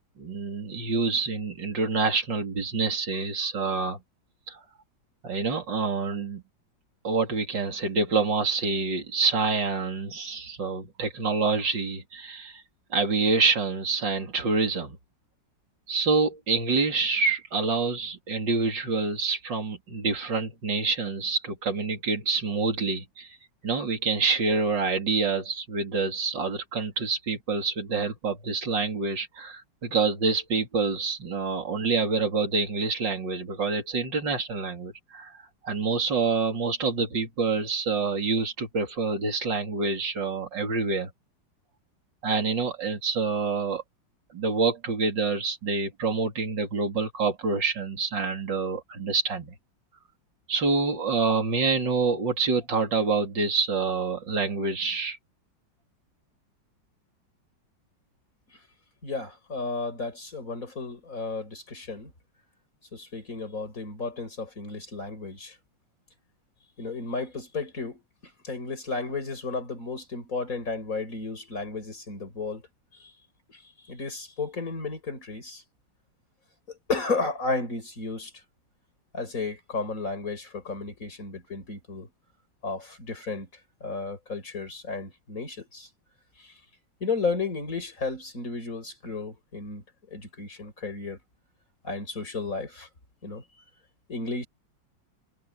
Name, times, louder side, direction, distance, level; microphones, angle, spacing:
voice 1, 0.2-4.0 4.5-4.6 5.2-6.4 7.0-12.6 12.9-15.0 15.9-23.4 23.6-35.3 35.6-41.1 42.2-43.8 44.3-49.5 50.5-55.2, right 4 dB, 70° right, 4.0 m, -27 dB
voice 2, 59.0-62.1 62.9-65.6 66.8-68.0 68.4-72.6 73.0-73.1 73.5-73.6 73.9-75.6 76.9-78.3 79.1-82.1 82.6-83.5 83.8-85.9 86.4-86.5 87.0-89.8 90.1-91.2 91.8-92.9 93.2-93.4 94.1-94.5, left 3 dB, 45° left, 6.0 m, -33 dB
omnidirectional pair, 2.1 m